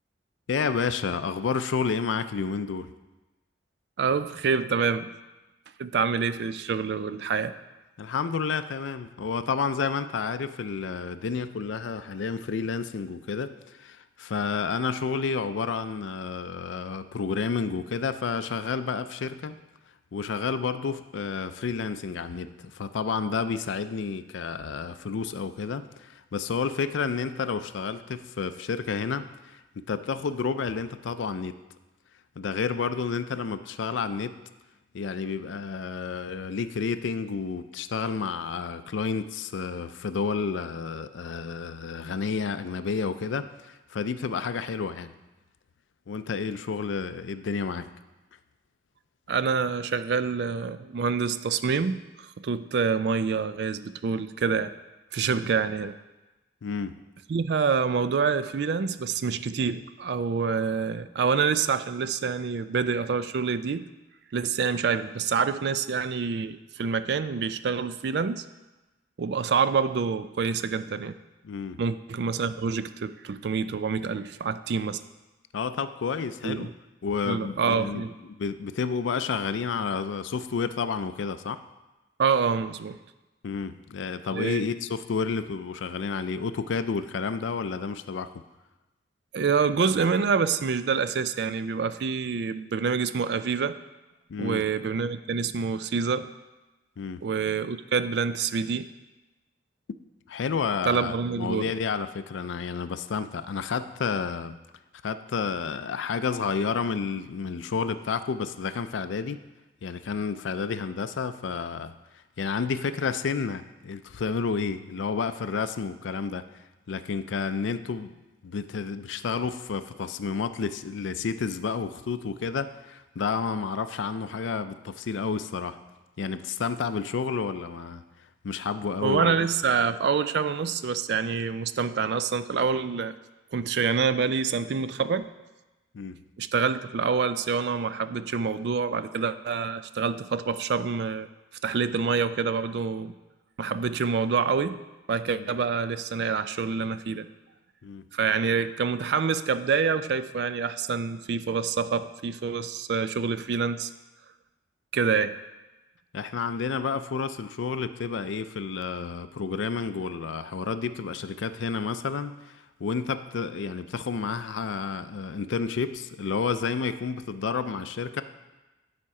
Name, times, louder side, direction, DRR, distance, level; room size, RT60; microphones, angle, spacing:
voice 1, 0.5-2.9 8.0-19.6 20.1-31.5 32.4-34.4 34.9-45.1 46.1-47.9 55.2-55.3 56.6-57.0 71.4-71.8 75.5-76.7 77.0-81.6 83.4-88.4 94.3-94.6 97.0-97.2 100.3-104.6 105.0-109.4 109.8-111.9 112.4-116.4 116.9-118.1 118.4-125.8 126.2-128.0 128.4-129.5 135.9-136.2 145.4-145.5 147.8-148.0 156.1-168.2, left 5 dB, 90° left, 12 dB, 0.4 m, -30 dB
voice 2, 4.0-5.1 5.8-7.5 49.3-54.7 55.1-55.9 57.3-63.9 64.3-68.4 69.2-71.1 71.8-75.0 76.4-76.7 77.2-78.1 82.2-83.0 84.3-84.7 89.3-93.8 94.4-96.3 97.2-98.9 100.8-101.7 129.0-133.1 133.5-135.3 136.4-141.3 141.6-143.1 143.6-144.8 145.1-147.3 148.1-153.9 154.9-155.4, right 5 dB, 65° right, 13 dB, 0.4 m, -26 dB
10.0 x 4.3 x 4.8 m, 1.1 s
head